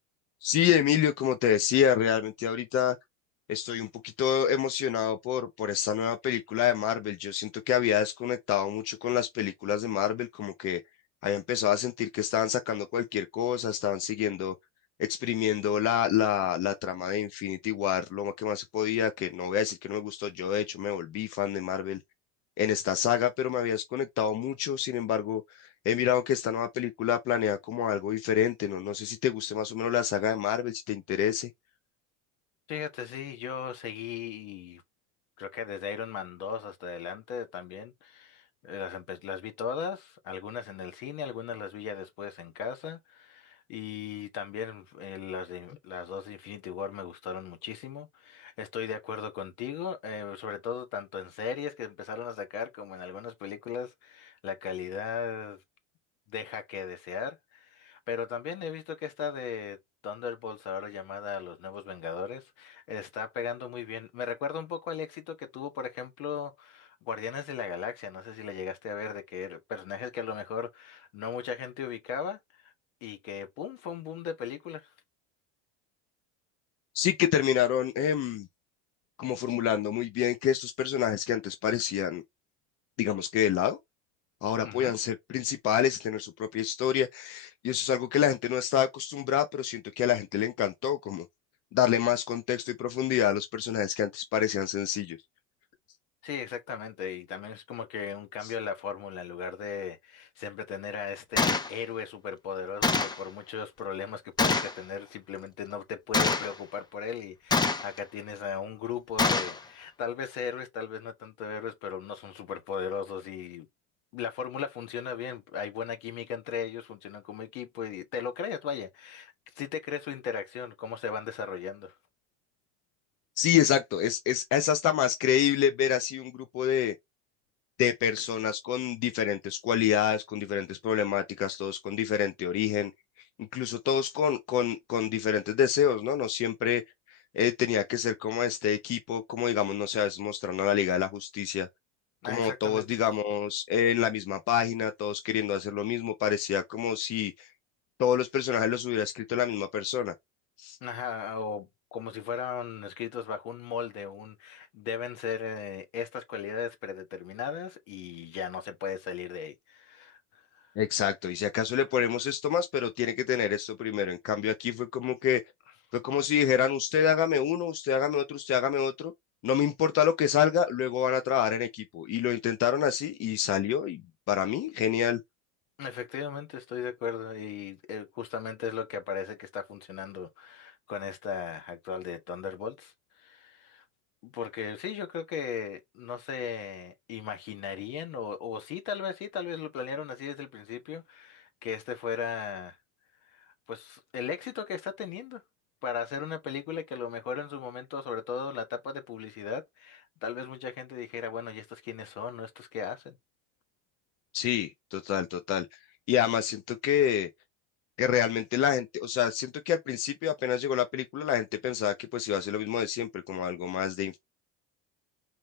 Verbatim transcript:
Sí, Emilio, como te decía, realmente ahorita estoy un poquito emocionado por, por esta nueva película de Marvel. Yo siento que había desconectado mucho con las películas de Marvel, como que había empezado a sentir que estaban sacando cualquier cosa, estaban siguiendo, exprimiendo la, la, la trama de Infinity War lo más que más se podía, que no voy a decir que no me gustó, yo de hecho me volví fan de Marvel en esta saga, pero me había desconectado mucho. Sin embargo, he mirado que esta nueva película planea como algo diferente, ¿no? No sé si te guste más o menos la saga de Marvel, si te interese. Fíjate, sí, yo seguí, creo que desde Iron Man dos hasta adelante también, eh, las, empe- las vi todas, algunas en el cine, algunas las vi ya después en casa, y también eh, las, de, las dos de Infinity War me gustaron muchísimo. Estoy de acuerdo contigo, eh, sobre todo tanto en series que empezaron a sacar como en algunas películas, la calidad deja que desear. Pero también he visto que esta de Thunderbolts, ahora llamada Los Nuevos Vengadores, está pegando muy bien. Me recuerda un poco al éxito que tuvo, por ejemplo, Guardianes de la Galaxia. No sé si la llegaste a ver, de que eran personajes que a lo mejor no mucha gente ubicaba y que, ¡pum!, fue un boom de película. Sí, que terminaron em, como formulando muy bien que estos personajes que antes parecían, digamos que de lado, ahora Ujú. podían ser principales, tener su propia historia, y eso es algo que la gente no estaba acostumbrada, pero siento que a la gente le encantó, como darle más contexto y profundidad a los personajes que antes parecían sencillos. Sí, exactamente. Y también es como que un cambio en la fórmula, en lugar de siempre tener a este héroe superpoderoso que por muchos problemas que puede llegar a tener, simplemente no te puedes preocupar por él. Y acá tienes a un grupo de tal vez héroes, tal vez no tanto héroes, pero no son superpoderosos y la fórmula funciona bien. Hay buena química entre ellos, funcionan como equipo y te lo crees, vaya. Sí te crees su interacción, cómo se van desarrollando. Sí, exacto, es, es, es hasta más creíble ver así un grupo de de personas con diferentes cualidades, con diferentes problemáticas, todos con diferente origen, incluso todos con, con, con diferentes deseos, ¿no? No siempre eh, tenía que ser como este equipo, como digamos, no sé, a veces mostrando a la Liga de la Justicia, Ah, como todos, exactamente. digamos, en la misma página, todos queriendo hacer lo mismo, parecía como si todos los personajes los hubiera escrito la misma persona. Ajá, o como si fueran escritos bajo un molde, un deben ser eh, estas cualidades predeterminadas y ya no se puede salir de ahí. Exacto, y si acaso le ponemos esto más, pero tiene que tener esto primero. En cambio, aquí fue como que, fue como si dijeran, usted hágame uno, usted hágame otro, usted hágame otro, no me importa lo que salga, luego van a trabajar en equipo. Y lo intentaron así y salió, y para mí, genial. Efectivamente, estoy de acuerdo y eh, justamente es lo que parece que está funcionando con esta actual de Thunderbolts. Porque sí, yo creo que no se imaginarían, o, o sí, tal vez sí, tal vez lo planearon así desde el principio, que este fuera pues el éxito que está teniendo para hacer una película que a lo mejor en su momento, sobre todo la etapa de publicidad, tal vez mucha gente dijera, bueno, ¿y estos quiénes son? ¿No? ¿Estos qué hacen? Sí, total, total. Y además siento que, que realmente la gente, o sea, siento que al principio apenas llegó la película, la gente pensaba que pues iba a ser lo mismo de siempre, como algo más de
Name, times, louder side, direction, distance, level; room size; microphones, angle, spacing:
voice 1, 0.4-3.0 3.5-10.8 11.2-14.5 15.1-22.0 22.6-31.5 76.9-78.5 79.2-82.2 83.0-83.8 84.4-91.3 91.7-95.2 98.4-98.5 123.4-126.9 127.8-132.9 133.4-136.8 137.1-141.7 142.2-147.5 148.0-150.1 150.6-150.8 160.8-165.4 165.9-169.1 169.4-174.0 174.3-175.2 204.3-205.7 206.1-207.3 208.0-214.2, left 9 dB, 50° left, 0.7 m, -27 dB
voice 2, 32.7-34.8 35.4-55.6 56.3-59.8 60.0-72.7 73.0-74.9 84.6-84.9 96.2-113.7 114.1-121.9 142.2-143.0 150.8-160.7 175.8-183.8 184.2-192.8 193.3-195.4 195.8-203.2, left 7 dB, 70° left, 1.4 m, -37 dB
Gunshot gunfire, 101.4-101.7 102.8-103.2 104.4-104.8 106.1-106.5 107.5-108.0 109.2-109.6, left 4 dB, 15° left, 0.5 m, -25 dB
4.2 x 3.1 x 3.1 m
supercardioid pair, 120°, 33 cm